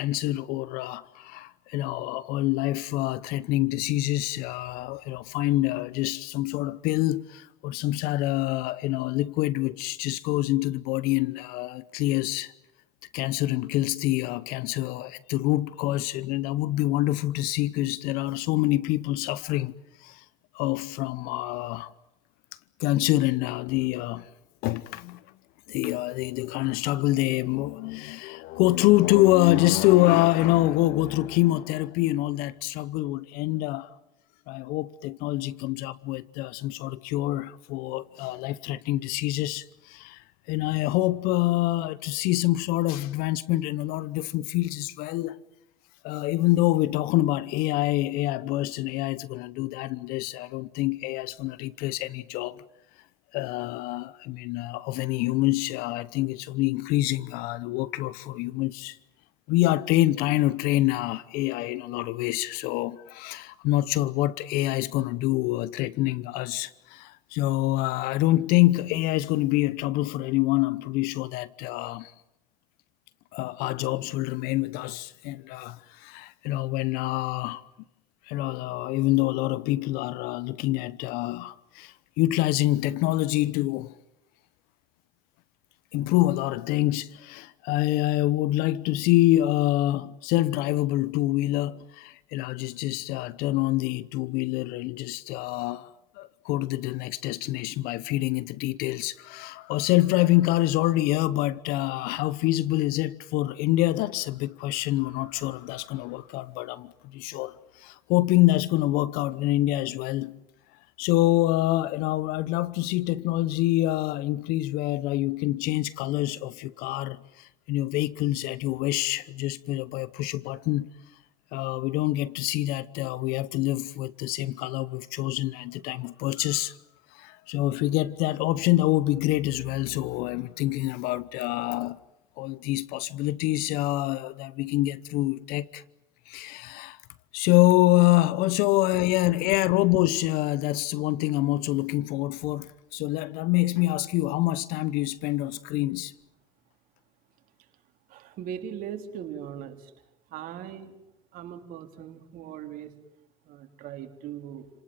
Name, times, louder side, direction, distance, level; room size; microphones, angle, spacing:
voice 1, 0.0-12.5 13.1-20.2 20.5-21.9 22.8-24.3 24.6-25.2 25.7-33.9 34.5-45.4 46.0-52.6 53.3-59.0 59.5-72.1 73.3-77.6 78.3-83.9 85.9-95.9 96.2-110.4 111.0-120.9 121.5-126.8 127.1-132.0 132.4-135.8 136.3-137.0 137.3-146.1, left 17 dB, 65° left, 0.9 m, -26 dB
voice 2, 148.1-149.9 150.3-151.0 151.3-152.9 153.5-154.7, right 9 dB, 60° right, 3.5 m, -39 dB
30.0 x 19.5 x 9.2 m
hypercardioid pair, 80°, 17 cm